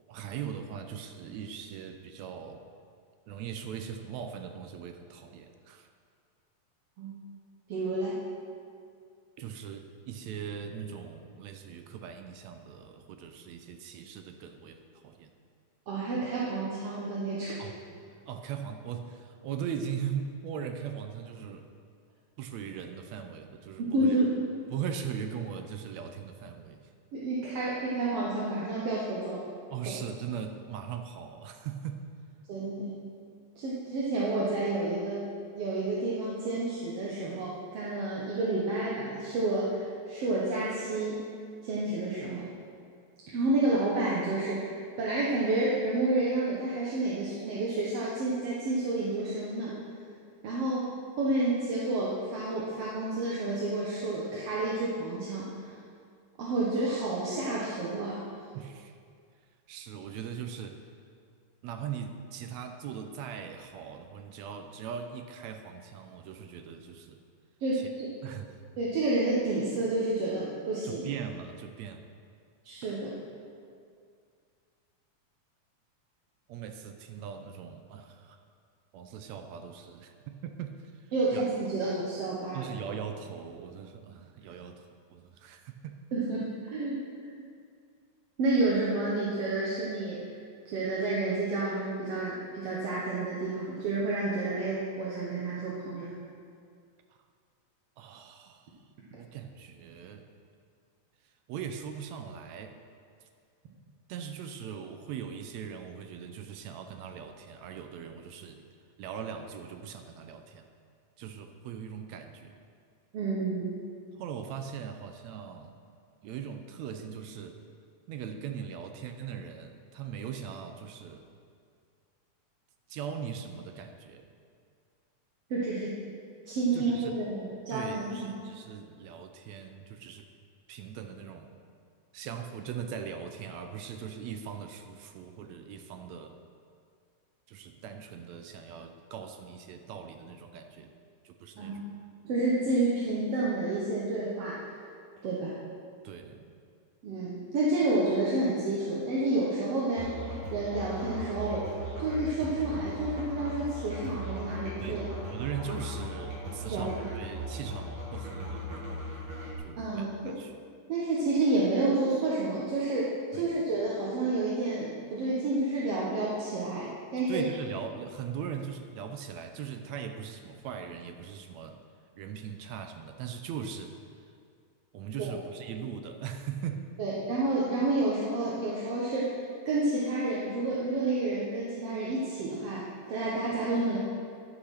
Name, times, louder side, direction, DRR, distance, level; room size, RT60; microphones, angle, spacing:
voice 1, 0.1-2.6 3.3-5.9 9.4-15.3 17.6-21.7 22.4-24.2 24.7-26.8 29.7-32.0 58.5-59.0 59.7-60.8 61.6-67.2 67.7-67.9 68.2-68.6 70.8-72.1 76.5-78.4 78.9-80.9 81.3-81.4 82.5-86.0 98.0-98.7 99.2-100.3 101.5-102.8 104.1-108.7 109.0-110.7 111.2-112.5 114.2-115.8 116.2-117.6 118.1-121.2 122.9-124.3 126.7-127.1 127.7-130.3 130.7-131.5 132.1-136.4 137.5-140.9 141.2-141.8 146.0-146.5 154.8-155.0 155.3-159.1 159.6-160.6 163.3-163.6 167.3-171.8 172.2-174.0 174.9-176.8, right 8 dB, 75° right, 6 dB, 1.8 m, -40 dB
voice 2, 7.7-8.2 15.9-17.6 23.8-24.4 27.1-29.4 32.5-32.9 33.6-35.2 35.5-41.2 41.6-42.5 43.3-44.6 45.0-49.7 50.4-50.9 51.2-55.5 56.4-58.3 67.6-68.1 68.8-71.0 72.6-73.1 81.1-82.7 86.1-86.4 86.7-87.0 88.4-90.2 90.7-96.1 113.1-113.7 125.5-125.9 126.5-128.3 141.6-141.8 142.2-144.6 145.2-145.6 147.0-150.2 150.5-151.7 152.0-155.1 156.7-156.9 159.8-160.4 160.9-167.4 175.2-175.3 177.0-179.3 179.7-184.0, right 2 dB, 60° right, -6 dB, 2.0 m, -30 dB
Musical instrument, 150.0-159.6, equal, 45° right, 2.3 m, -38 dB
11.5 x 6.3 x 5.7 m, 2.2 s
omnidirectional pair, 3.5 m